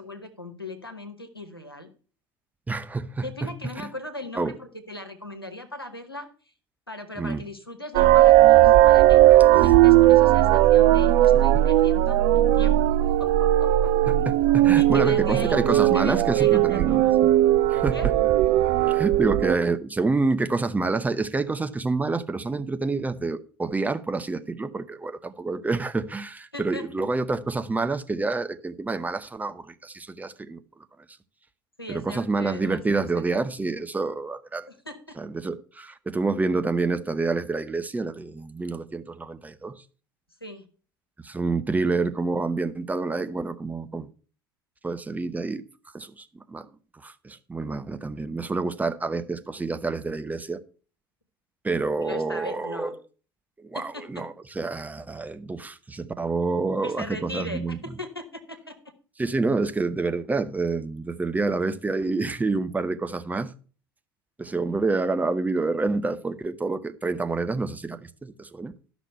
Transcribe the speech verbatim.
vuelve completamente irreal. Qué pena que no me acuerdo del nombre, Oh. porque te la recomendaría para verla, para, pero para que Mm. disfrutes de alguna de las, para que conectes con esa sensación de estoy perdiendo el tiempo. Y Bueno, a que ver, que conste que hay desde, cosas desde malas que los sí que tenemos. ¿Eh? Digo que según qué cosas malas hay, es que hay cosas que son malas, pero son entretenidas de odiar, por así decirlo, porque bueno, tampoco es que... Pero y luego hay otras cosas malas que ya, que encima de malas son aburridas, y eso ya es que no puedo con eso. Sí, Pero cosas exacto, malas es divertidas de demasiado odiar, exagerado. sí, eso adelante. O sea, de hecho, estuvimos viendo también esta de Ales de la Iglesia, la de mil novecientos noventa y dos. Sí. Es un thriller como ambientado en la, e- bueno, como, como fue Sevilla y Jesús, ma- ma- uf, es muy mala también. Me suele gustar a veces cosillas de Ales de la Iglesia, Pero esta vez no. pero wow, no, o sea, uf, ese Que pavo se hace cosas retire. muy malas. Sí, sí, no, es que de verdad, eh, desde el Día de la Bestia y, y un par de cosas más, ese hombre ha, ganado, ha vivido de rentas, porque todo lo que... treinta monedas, no sé si la viste, si te suena.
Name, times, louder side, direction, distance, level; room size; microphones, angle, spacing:
voice 1, 0.0-1.9 3.2-6.3 6.9-9.2 9.5-13.9 14.8-17.1 17.7-18.1 26.5-26.9 31.8-33.3 34.7-35.2 40.4-40.6 52.0-53.0 53.7-54.2 56.8-58.9, left 1 dB, 90° left, 1.2 m, -38 dB
voice 2, 2.7-3.2 4.4-4.5 7.2-7.4 14.1-17.3 17.7-18.0 18.6-30.6 31.9-34.6 35.2-39.7 41.2-44.1 44.8-45.6 45.9-46.7 47.0-50.6 51.6-52.9 53.6-57.8 59.2-63.5 64.4-68.7, right 3 dB, 15° right, 0.8 m, -28 dB
sound 1, 7.9-19.5, right 14 dB, 50° right, 0.5 m, -18 dB
12.0 x 6.1 x 5.7 m
figure-of-eight pair, 70°, 12 cm